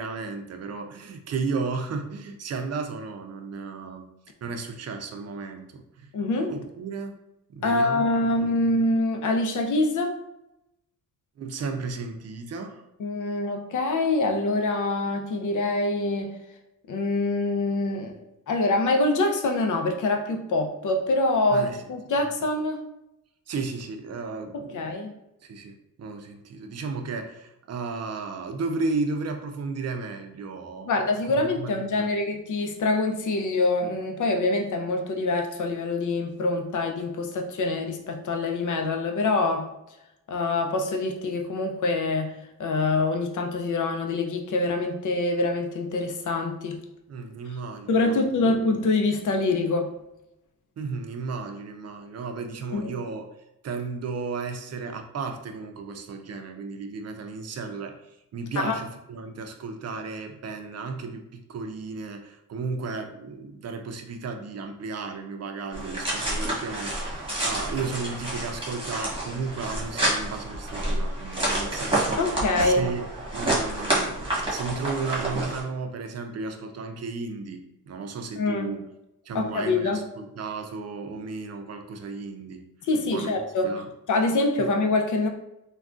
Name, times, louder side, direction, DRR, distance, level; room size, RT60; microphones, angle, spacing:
voice 1, 0.0-4.1 4.4-6.1 6.5-7.2 7.5-8.3 8.7-8.8 11.4-12.8 21.5-21.8 23.5-25.0 25.4-25.7 26.0-31.1 31.4-32.1 47.1-48.5 50.8-53.3 53.6-58.0 58.3-72.2 72.6-73.0 73.3-78.8 79.3-82.6 83.1-83.4 83.6-83.9 84.6-84.7, right 4 dB, 50° right, 5 dB, 0.5 m, -34 dB
voice 2, 6.1-6.5 7.6-10.2 13.0-16.3 16.9-18.1 18.5-22.8 24.5-25.1 30.9-39.7 40.3-42.3 42.6-46.8 47.9-49.9 52.7-52.9 58.6-58.8 72.2-72.9 78.4-78.7 79.3-80.0 82.8-83.8 84.1-85.3, left 2 dB, 60° left, 3 dB, 0.6 m, -25 dB
sound 1, 65.7-75.6, right 1 dB, 15° right, 1.2 m, -29 dB
3.4 x 2.3 x 2.5 m, 0.87 s
cardioid pair, 90°, 34 cm